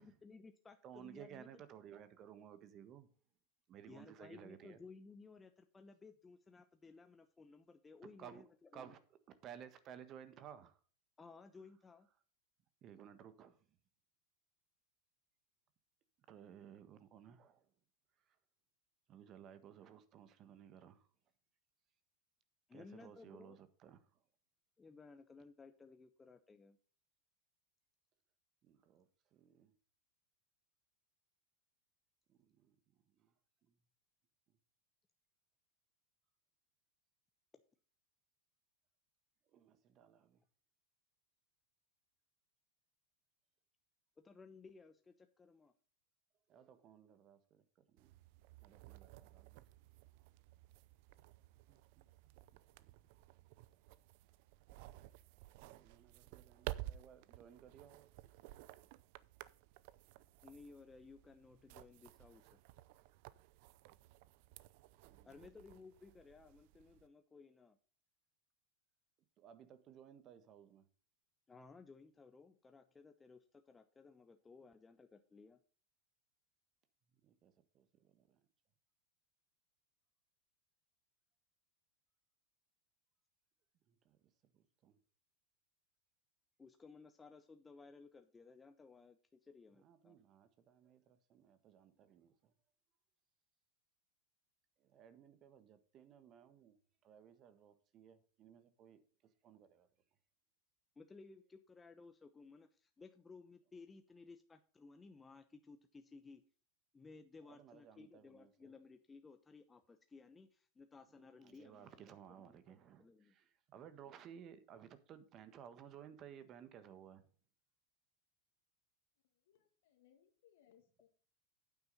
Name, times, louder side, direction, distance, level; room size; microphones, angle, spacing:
voice 1, 0.0-1.5 3.9-8.9 11.2-12.1 22.7-23.6 24.8-26.8 44.2-45.7 60.4-62.5 65.2-67.8 71.5-75.6 86.6-90.2 101.0-106.4 106.9-113.3, left 4 dB, 15° left, 0.8 m, -58 dB
voice 2, 0.8-3.1 3.7-4.8 8.0-8.4 8.7-9.0 9.4-10.8 12.8-13.6 16.3-17.6 19.1-21.1 22.7-24.0 28.6-29.7 32.3-32.8 33.2-33.3 39.5-40.4 46.5-48.1 48.6-49.7 51.7-52.1 52.5-52.6 55.6-58.0 65.0-65.5 69.4-70.8 77.2-78.4 83.9-84.2 84.5-85.0 89.8-92.5 94.8-96.8 97.0-99.9 107.5-108.5 111.2-117.2, right 9 dB, 40° right, 1.4 m, -58 dB
sound 1, 48.0-67.1, right 16 dB, 60° right, 0.5 m, -54 dB
voice 3, 119.2-121.1, left 10 dB, 70° left, 1.9 m, -70 dB
8.9 x 8.7 x 4.1 m
hypercardioid pair, 95°, 0 cm